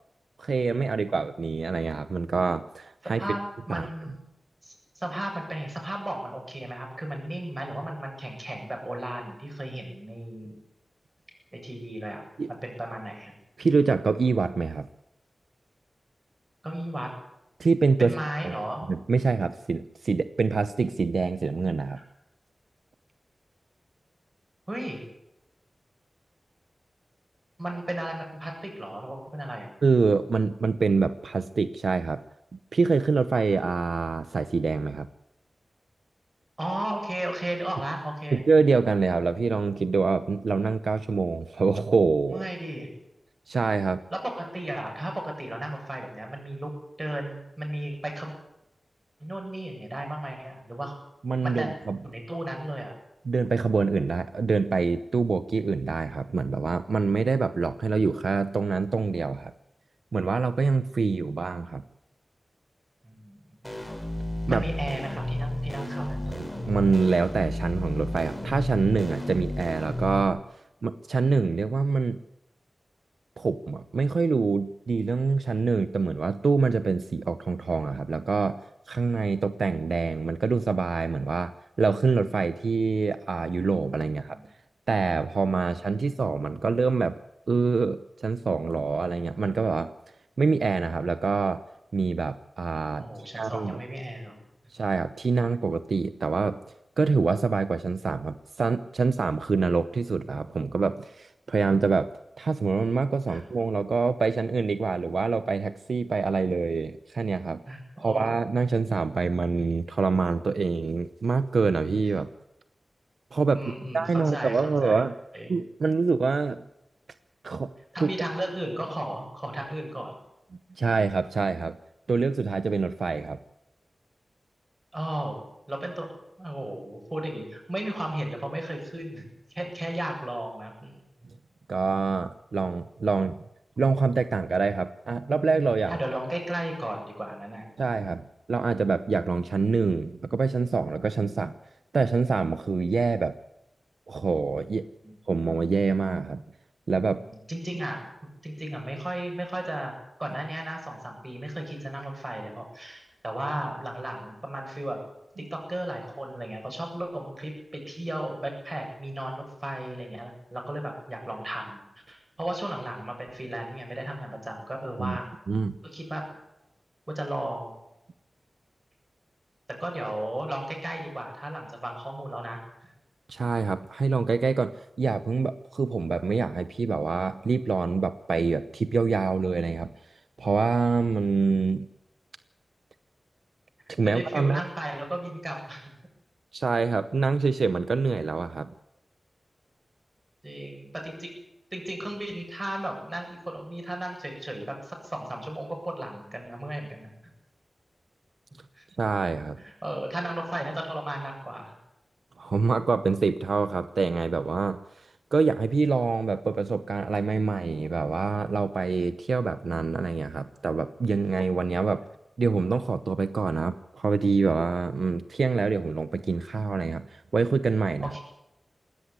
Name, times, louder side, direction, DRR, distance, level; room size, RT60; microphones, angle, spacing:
voice 1, 0.4-3.2 3.7-3.9 12.4-12.5 13.6-14.9 17.6-18.1 18.4-18.6 18.9-22.0 29.8-32.2 32.7-35.1 38.3-42.5 43.5-44.0 51.2-52.0 53.2-59.5 60.1-61.8 64.5-64.6 66.3-70.4 70.8-72.2 73.4-78.6 78.9-81.5 81.8-84.4 84.9-87.2 87.5-89.9 90.4-91.6 91.9-93.1 93.4-93.8 94.7-96.6 97.0-102.1 102.4-107.6 108.0-112.3 113.3-113.6 113.9-115.1 115.5-116.6 117.4-117.7 118.0-118.1 120.7-121.8 122.1-123.4 131.7-133.4 133.8-136.0 137.8-141.5 141.9-143.4 144.1-144.9 145.3-146.4 146.9-147.2 165.0-165.2 165.5-165.8 173.3-179.9 180.4-181.9 183.9-184.6 186.5-188.7 199.0-199.6 202.4-204.8 205.3-212.0 212.4-218.1, right 4 dB, 80° right, 12 dB, 0.8 m, -25 dB
voice 2, 3.0-3.4 3.7-4.2 4.6-10.5 11.5-12.2 12.6-13.3 16.6-17.1 18.0-18.8 24.7-25.0 27.6-29.7 36.6-38.4 42.3-42.9 44.1-46.7 47.0-48.3 49.2-50.9 51.4-51.7 52.0-52.9 61.2-61.3 63.0-63.8 64.5-66.3 84.0-84.4 93.0-94.4 103.3-103.4 107.7-108.3 113.5-115.0 115.3-115.5 117.9-120.1 124.9-125.4 125.7-126.1 126.4-129.3 129.5-131.0 135.9-137.7 145.0-145.1 147.2-148.1 148.4-149.9 150.2-155.0 155.5-161.8 162.1-165.3 165.8-166.2 167.1-167.7 169.8-172.9 184.0-185.9 190.4-191.3 191.7-197.1 198.7-198.9 199.6-201.8 218.0-218.2, right 1 dB, 25° right, 3 dB, 8.0 m, -34 dB
sound 1, 63.6-70.2, left 1 dB, 15° left, 3.5 m, -32 dB
19.5 x 16.5 x 9.7 m, 0.85 s
wide cardioid pair, 100°, 0 cm